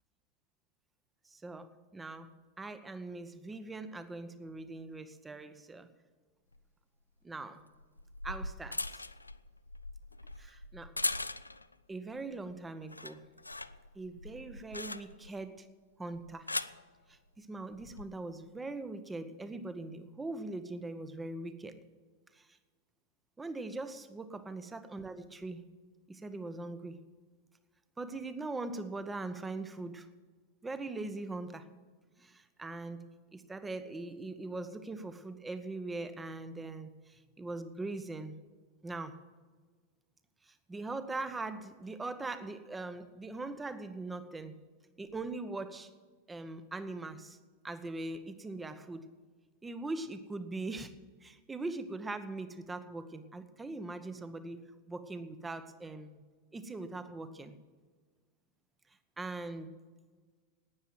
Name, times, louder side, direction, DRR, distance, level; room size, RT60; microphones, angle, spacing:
voice 1, 1.3-2.3 2.6-5.9 7.2-7.6 8.2-9.0 10.4-11.0 11.9-13.2 13.9-15.7 16.0-16.5 17.1-21.7 22.3-22.5 23.4-25.6 26.1-27.0 28.0-30.1 30.6-31.7 32.2-38.4 38.8-39.1 40.4-44.6 45.0-45.9 46.3-47.4 47.6-49.1 49.6-50.9 51.2-56.2 56.5-57.6 59.2-59.7, right 2 dB, 10° right, 11 dB, 1.0 m, -41 dB
sound 1, 6.5-6.6 7.8-11.7 12.2-12.5 12.8-15.4 16.1-16.8 17.7-18.0, left 2 dB, 85° left, 0.4 m, -40 dB
12.0 x 9.6 x 9.4 m, 1.5 s
figure-of-eight pair, 90°, 0 cm